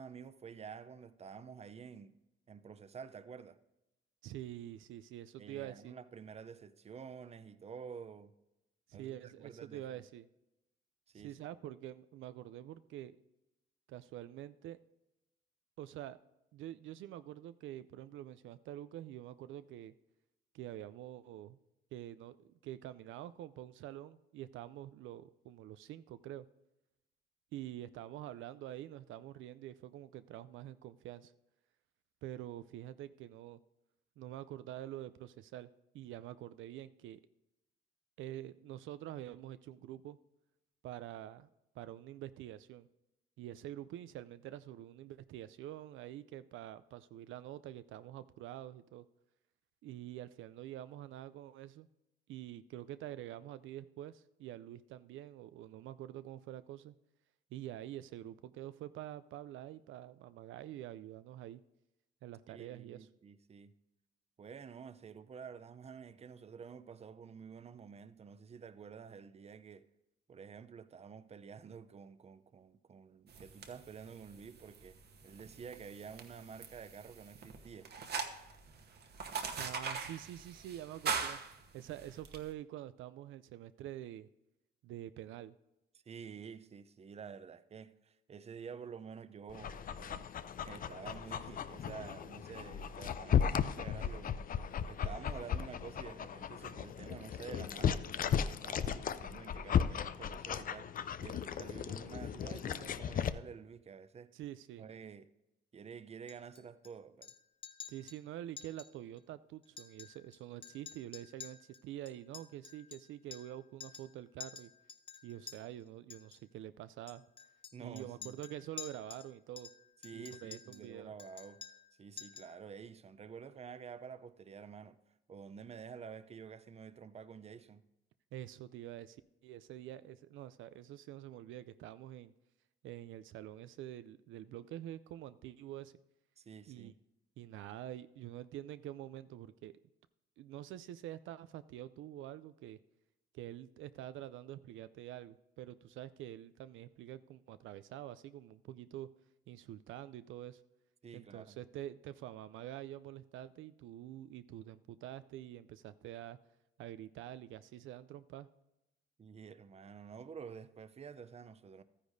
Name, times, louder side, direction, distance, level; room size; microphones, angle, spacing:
voice 1, 0.0-2.2 2.5-3.6 5.4-8.3 8.9-9.8 11.1-11.4 62.5-63.7 64.4-69.9 70.3-75.0 75.2-77.9 86.1-90.2 90.6-94.5 94.9-104.3 104.8-105.3 105.7-107.3 117.7-118.4 120.0-121.6 122.0-125.0 125.3-127.8 136.4-136.9 151.0-151.6 159.2-161.8, right 6 dB, 30° right, 0.5 m, -50 dB
voice 2, 4.2-5.9 8.9-10.2 11.1-13.2 13.9-14.8 15.8-16.2 16.5-19.9 20.5-21.6 21.9-22.4 22.6-26.5 27.5-31.3 32.2-33.6 34.2-35.7 35.9-37.2 38.2-40.2 40.8-41.5 41.7-42.9 43.4-49.1 49.8-51.9 52.3-56.9 57.5-61.6 62.2-63.1 79.6-81.4 81.7-84.3 84.8-85.5 104.3-104.8 107.9-114.7 115.2-117.2 117.8-119.7 120.1-121.1 128.3-132.3 132.8-135.9 136.7-136.9 137.4-139.7 140.4-142.8 143.3-149.1 149.5-150.6 151.1-156.4 156.8-158.5, right 13 dB, 80° right, 0.4 m, -47 dB
Match smoking, 73.3-82.4, right 5 dB, 55° right, 1.1 m, -42 dB
Dog, 89.5-103.3, left 8 dB, 45° left, 0.5 m, -36 dB
Chink clink, 106.3-106.9 107.2-107.4 107.6-108.2 108.6-108.9 109.2-109.3 109.6-110.4 110.6-113.6 113.8-114.1 114.4-115.6 116.1-116.4 117.1-119.3 119.6-120.9 121.2-121.9 122.2-122.6, left 6 dB, 25° left, 0.8 m, -50 dB
13.0 x 9.8 x 2.6 m
cardioid pair, 90°, 20 cm